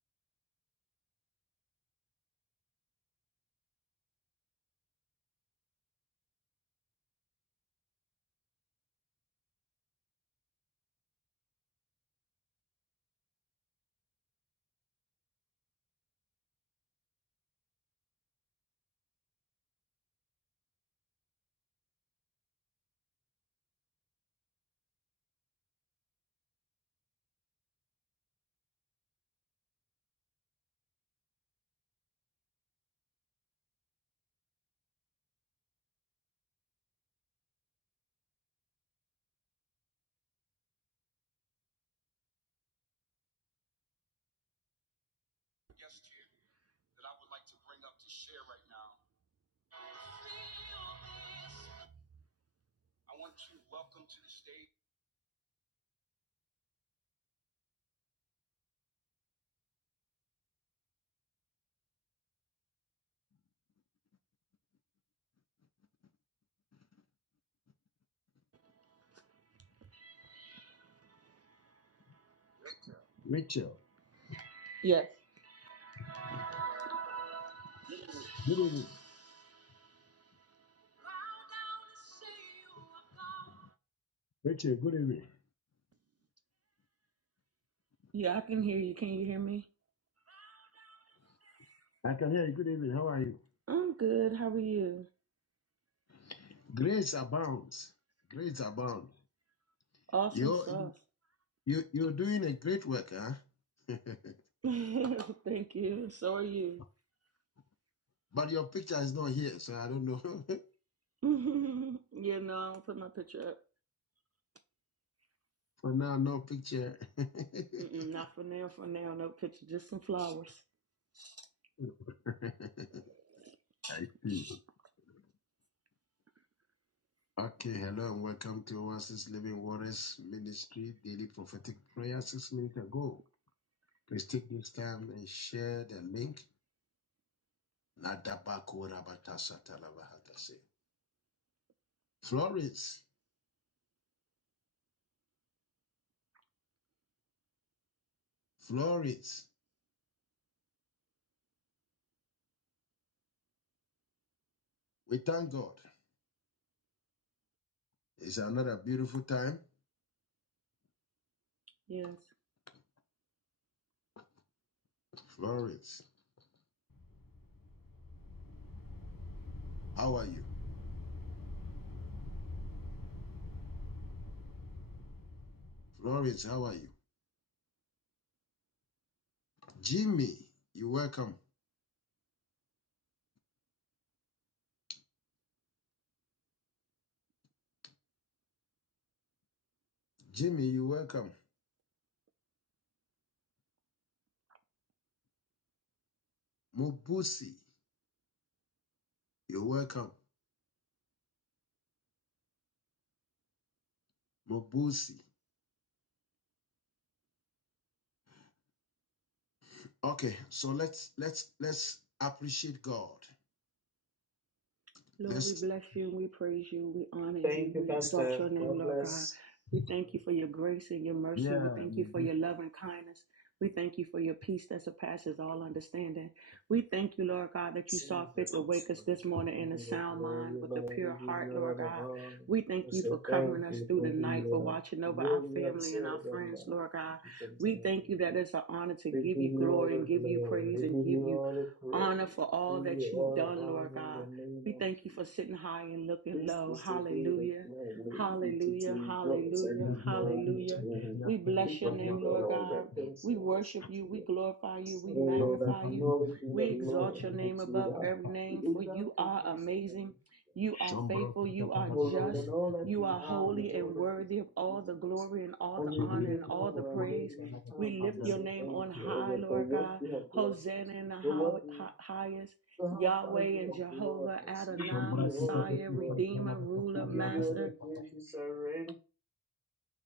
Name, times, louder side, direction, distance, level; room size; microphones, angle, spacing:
voice 1, 45.8-46.3 47.0-47.4 47.7-48.9 49.7-51.9 53.1-54.7 69.9-71.2 71.5-71.6 72.6-73.0 74.1-80.1 81.0-83.7 88.1-89.7 90.3-91.0 91.4-91.8 93.7-95.1 100.1-100.9 104.6-106.8 111.2-113.6 117.8-120.6 121.1-121.5 123.4-123.6 123.8-124.0 124.3-124.6 161.9-162.2 215.2-230.6 230.9-241.4 241.9-244.4 244.7-250.8 251.2-252.9 253.2-256.1 256.5-262.4 262.8-267.3 267.8-270.0 270.3-272.5 272.9-277.7, right 6 dB, 45° right, 0.4 m, -36 dB
voice 2, 73.2-73.8 76.2-76.4 78.4-78.9 84.4-85.3 92.0-93.4 96.1-97.9 98.3-99.1 100.3-100.9 101.7-103.4 103.9-104.3 108.3-110.6 115.8-118.2 121.8-123.0 123.9-124.6 127.4-133.2 134.1-136.4 138.0-140.6 142.2-143.0 148.6-149.4 155.1-155.9 158.2-159.6 165.1-166.0 170.0-170.5 176.0-176.9 179.7-180.5 180.7-181.4 190.3-191.4 196.7-197.6 199.5-200.1 204.5-205.2 208.3-208.5 209.6-213.3 215.3-215.5 219.7-219.9 221.4-222.3 228.5-228.6 249.8-252.5 255.4-256.6 257.0-257.5 257.7-257.8 258.2-258.3 260.7-261.3 261.6-262.0 262.3-262.4 263.5-263.6 265.9-266.4 266.9-267.1 267.4-267.6 268.0-268.3 268.9-269.1 274.8-276.6 276.9-277.6, left 5 dB, 45° left, 0.6 m, -36 dB
sound 1, 166.9-176.9, left 2 dB, 65° left, 1.6 m, -45 dB
voice 3, 217.4-219.3 227.9-228.4 229.5-232.5 232.9-234.7 235.1-236.7 237.4-237.9 239.1-242.1 242.7-244.8 246.3-248.5 248.9-251.2 251.6-253.6 254.0-254.2 254.9-258.1 258.5-259.6 259.9-260.1 261.9-264.0 264.7-264.8 265.8-268.1 268.4-270.5 271.0-271.9 272.8-276.3 276.9-278.9, equal, 5° right, 2.3 m, -37 dB
5.9 x 4.3 x 4.3 m
wide cardioid pair, 45°, 37 cm